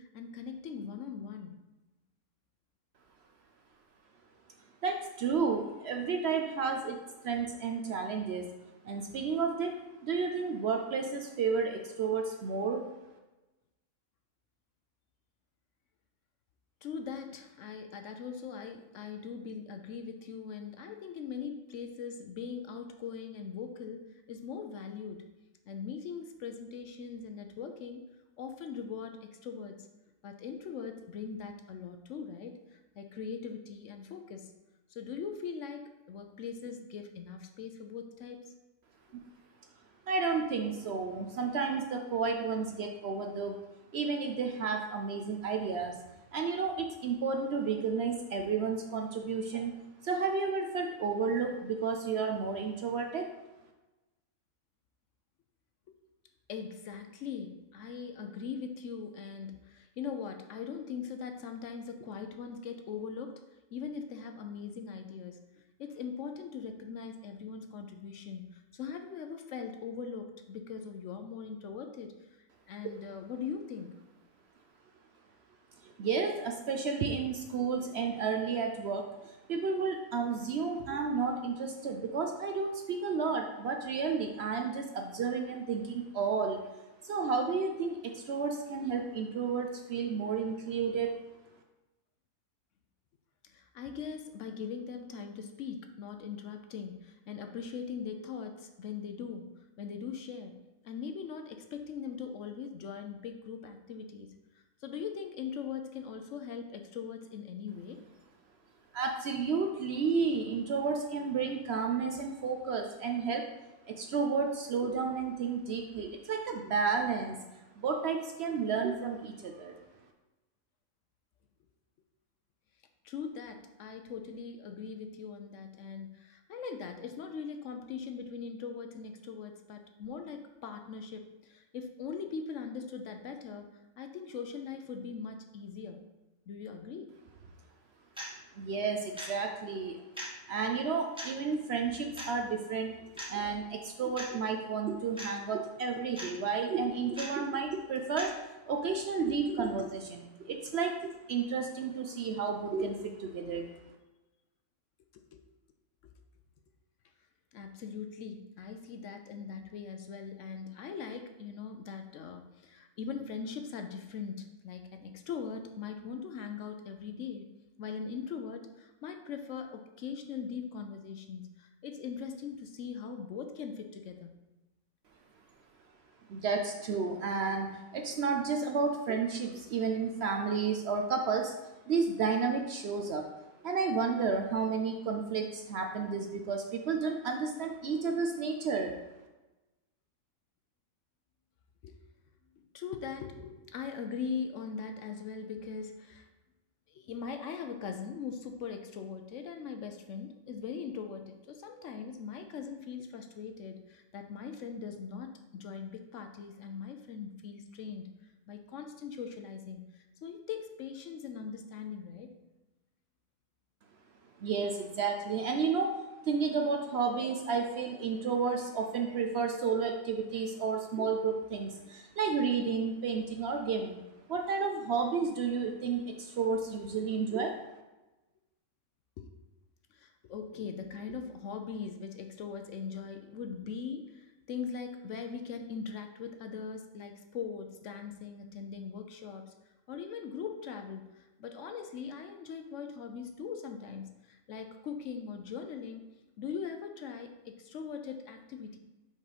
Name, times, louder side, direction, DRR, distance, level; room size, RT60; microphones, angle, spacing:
voice 1, 0.0-1.5 16.8-25.2 25.7-28.0 28.4-29.8 30.2-34.5 34.9-38.5 55.9-56.0 56.5-63.4 63.7-73.9 93.4-99.5 99.8-100.6 100.8-108.1 123.0-136.0 136.5-137.1 155.1-155.4 157.5-167.5 167.8-174.3 191.8-192.0 192.5-196.3 196.9-212.3 229.2-229.3 229.9-239.5 239.9-246.0 246.4-248.8, left 6 dB, 70° left, 6 dB, 0.9 m, -41 dB
voice 2, 4.8-8.5 8.8-9.7 10.0-12.9 40.1-43.6 43.9-46.0 46.3-49.7 50.0-53.3 75.8-86.6 87.0-91.2 108.9-113.5 113.9-117.5 117.8-119.8 138.5-140.0 140.5-142.9 143.3-148.3 148.6-153.7 176.3-181.5 181.9-183.3 183.6-188.9 214.4-215.9 216.2-224.0 224.3-227.5, right 5 dB, 65° right, 3 dB, 0.7 m, -32 dB
sound 1, 138.2-138.3 139.2-139.3 140.2-140.3 141.2-141.3 142.2-142.3 143.2-143.3 144.2-144.3 145.2-145.3 146.2-146.3 147.2-147.3 148.2-148.3, equal, 5° right, 1.0 m, -39 dB
5.3 x 3.9 x 5.0 m, 1.1 s
omnidirectional pair, 1.5 m